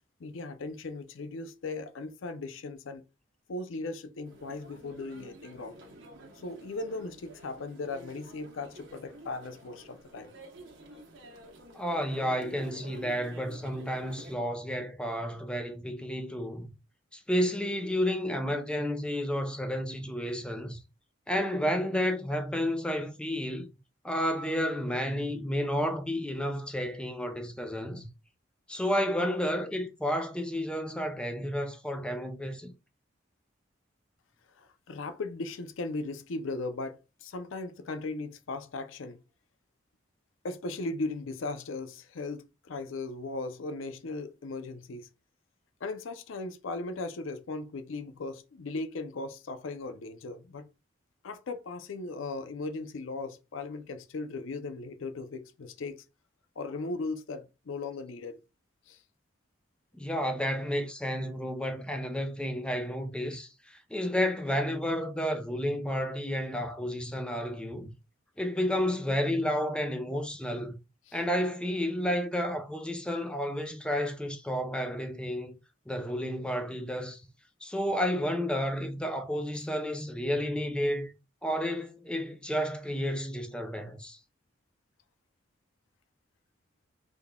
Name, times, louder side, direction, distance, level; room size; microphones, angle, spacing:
voice 1, 0.2-3.0 3.5-5.8 6.4-10.3 34.6-39.2 40.4-45.1 45.8-50.7 51.2-56.0 56.6-58.4 58.9-59.0 71.1-71.2, left 3 dB, 85° left, 0.5 m, -37 dB
sound 1, 4.2-14.3, right 1 dB, 70° right, 0.8 m, -50 dB
voice 2, 11.7-16.7 17.1-20.8 21.3-23.7 24.0-28.1 28.7-32.7 59.9-67.9 68.4-70.7 71.1-75.5 75.9-77.2 77.6-81.1 81.4-84.2, equal, 5° left, 0.4 m, -31 dB
3.7 x 3.5 x 2.2 m
head